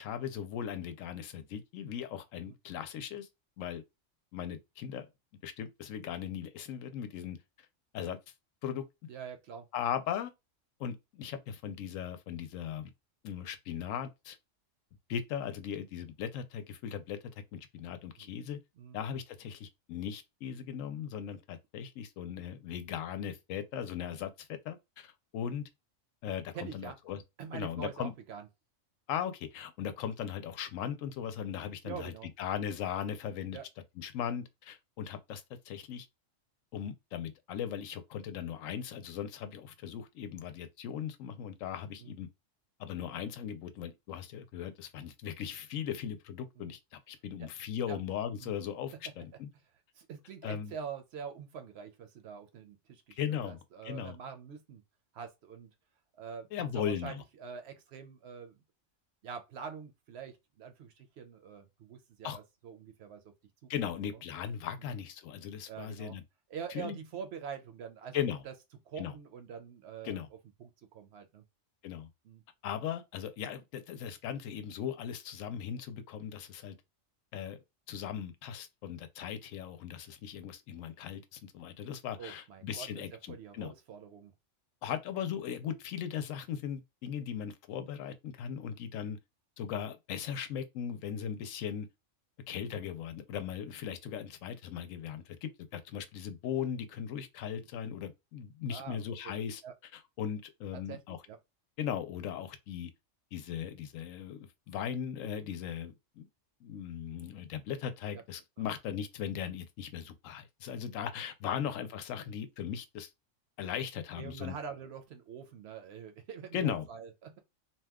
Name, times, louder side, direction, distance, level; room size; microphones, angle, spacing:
voice 1, 0.0-3.3 3.6-3.8 4.3-5.1 5.4-7.4 7.9-8.2 8.6-8.8 9.7-10.3 10.8-12.9 13.2-14.4 15.1-17.2 17.5-18.6 18.9-25.7 26.2-27.2 27.5-28.1 29.1-33.6 34.0-36.1 36.7-42.3 42.8-49.5 50.4-50.7 53.2-54.2 56.5-57.2 62.2-62.4 63.7-66.2 66.7-66.9 68.1-68.4 69.0-69.1 70.0-70.3 71.8-72.1 72.6-76.8 77.3-77.6 77.9-83.7 84.8-89.2 89.6-91.9 92.5-99.6 99.9-101.2 101.8-102.9 103.3-106.3 106.6-113.1 113.6-114.5 116.5-116.9, left 8 dB, 85° left, 1.0 m, -38 dB
voice 2, 9.1-9.7 18.2-18.3 18.8-19.0 22.7-22.8 26.5-27.0 27.4-28.5 31.8-32.3 33.5-33.6 42.0-42.1 46.6-46.7 47.4-47.5 47.9-48.0 48.4-48.5 50.0-54.8 55.1-55.7 56.2-58.6 59.2-63.3 63.6-63.9 64.8-64.9 65.7-66.2 66.5-68.5 68.9-70.2 70.6-71.4 72.2-72.4 82.2-84.3 88.9-89.1 98.7-99.3 99.6-99.7 100.7-101.0 101.3-101.4 108.1-108.2 108.6-108.7 114.2-117.3, right 7 dB, 65° right, 0.8 m, -45 dB
2.8 x 2.2 x 3.4 m
omnidirectional pair, 1.3 m